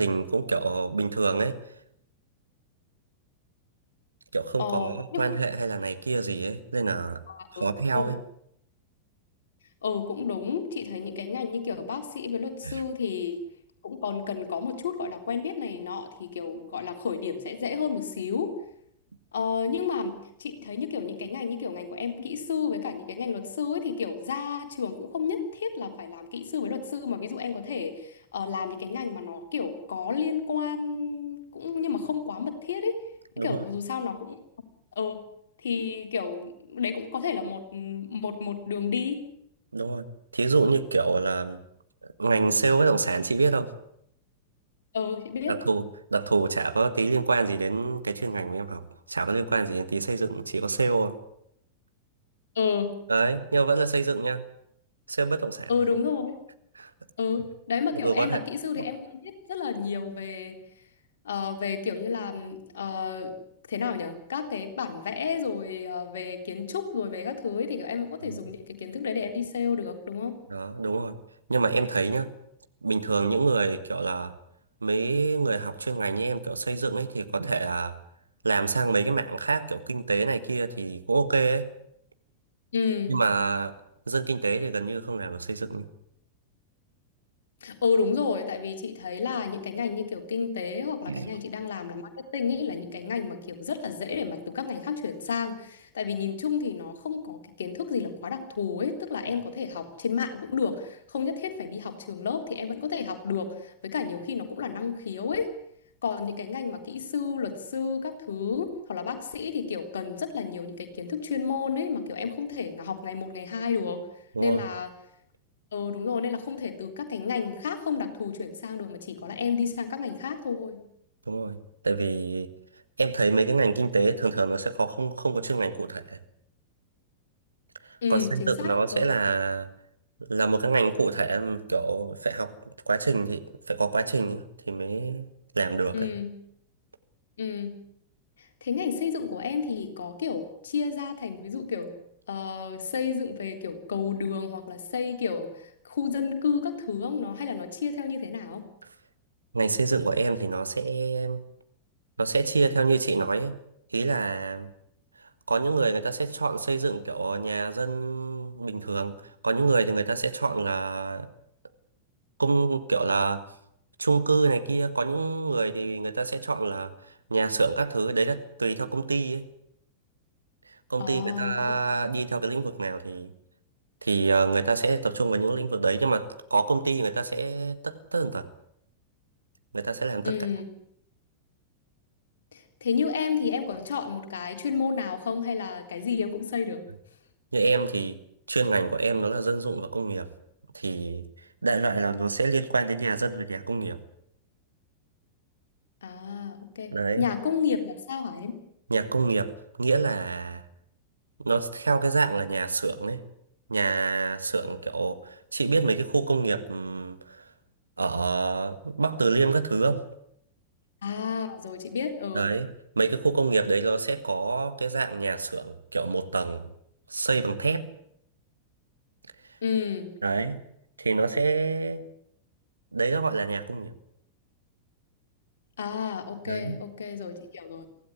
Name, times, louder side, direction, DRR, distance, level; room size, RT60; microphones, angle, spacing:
voice 1, 0.0-1.6 4.3-7.2 7.6-8.2 12.6-12.7 33.4-33.6 39.7-40.1 40.3-41.6 42.2-43.7 45.5-45.8 46.1-48.8 49.1-51.1 53.1-54.4 55.1-55.8 56.8-56.9 58.0-58.4 58.8-58.9 68.2-68.4 70.5-71.1 71.5-72.3 72.8-74.3 74.8-77.9 78.4-81.7 83.1-83.7 84.1-85.8 91.1-91.3 114.3-114.6 121.3-121.6 121.8-122.5 123.0-126.2 127.8-129.7 130.3-132.5 132.9-133.4 133.7-135.3 135.5-136.1 149.5-151.4 152.2-153.6 153.9-154.7 155.5-159.2 159.4-161.3 162.4-163.4 164.0-166.9 167.3-169.4 170.9-173.3 174.0-178.4 179.7-180.3 187.5-188.2 188.5-190.3 190.7-191.2 191.6-194.0 196.9-197.2 198.9-199.5 199.8-200.6 201.4-203.2 203.7-207.4 208.0-210.1 212.3-212.7 212.9-216.6 217.1-217.9 220.2-220.6 221.0-222.0 222.9-223.9 226.5-226.8, right 4 dB, 80° right, 11 dB, 1.6 m, -26 dB
voice 2, 4.6-5.4 7.3-7.7 7.9-8.2 9.8-13.4 13.8-18.5 19.3-32.9 33.4-34.4 34.9-35.2 35.6-39.2 44.9-45.5 52.5-53.0 55.7-56.4 57.2-60.5 61.2-63.4 63.7-70.4 82.7-83.2 87.6-105.5 106.0-114.0 114.4-114.9 115.7-120.8 128.0-129.0 135.9-136.4 137.4-137.8 138.6-141.9 142.3-148.7 171.0-172.1 180.2-180.6 182.5-186.9 196.0-198.5 211.0-212.5 219.6-220.1 225.8-227.8, left 6 dB, 65° left, 5 dB, 3.6 m, -31 dB
24.0 x 16.5 x 9.9 m, 0.74 s
figure-of-eight pair, 90°, 0 cm